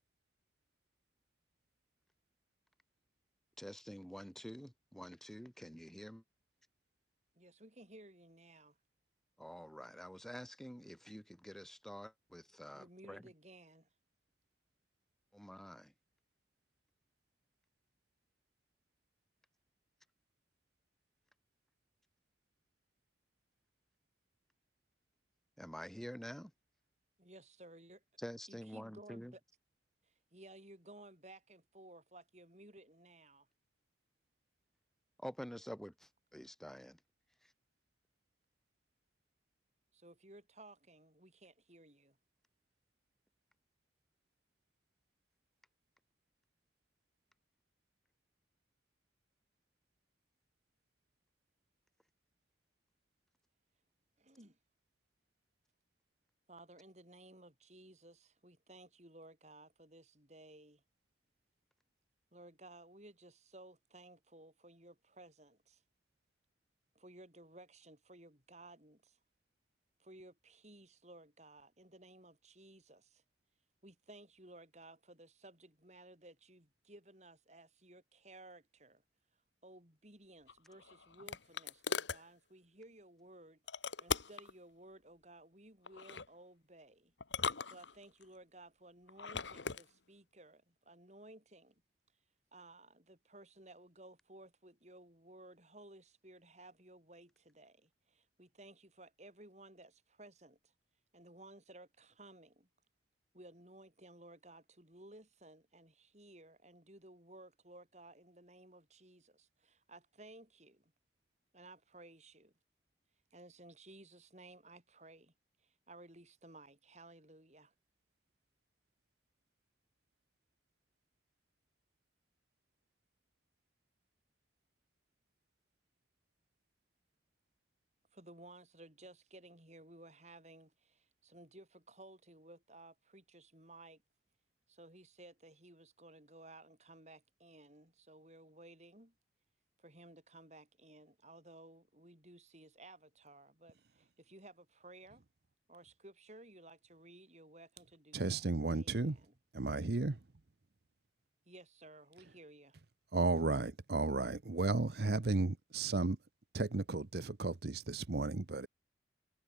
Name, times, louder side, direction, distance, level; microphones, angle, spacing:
voice 1, 3.6-6.2 9.4-13.3 15.3-15.9 25.6-26.5 28.2-29.3 35.2-37.0 37.4-37.5, equal, ahead, 3.4 m, -48 dB
voice 2, 7.3-8.8 12.7-13.9 27.2-28.0 28.5-29.4 30.0-33.5 39.9-42.2 54.2-54.6 56.5-60.8 62.3-65.8 66.9-69.2 70.0-73.2 73.8-79.0 79.6-87.1 87.6-91.8 92.5-100.7 101.1-102.7 103.3-110.9 111.5-112.5 113.3-115.3 115.6-117.7 128.1-134.0 134.7-139.1 139.8-145.2 145.7-148.5 148.7-149.3 151.5-152.8, right 1 dB, 40° right, 6.5 m, -57 dB
sound 1, 80.5-82.2 83.7-84.5 85.9-86.3 87.2-88.3 89.1-89.8, left 6 dB, 85° left, 1.6 m, -39 dB
voice 3, 148.1-149.2 149.5-150.2 153.1-156.2 156.5-158.7, right 3 dB, 60° right, 0.8 m, -34 dB
head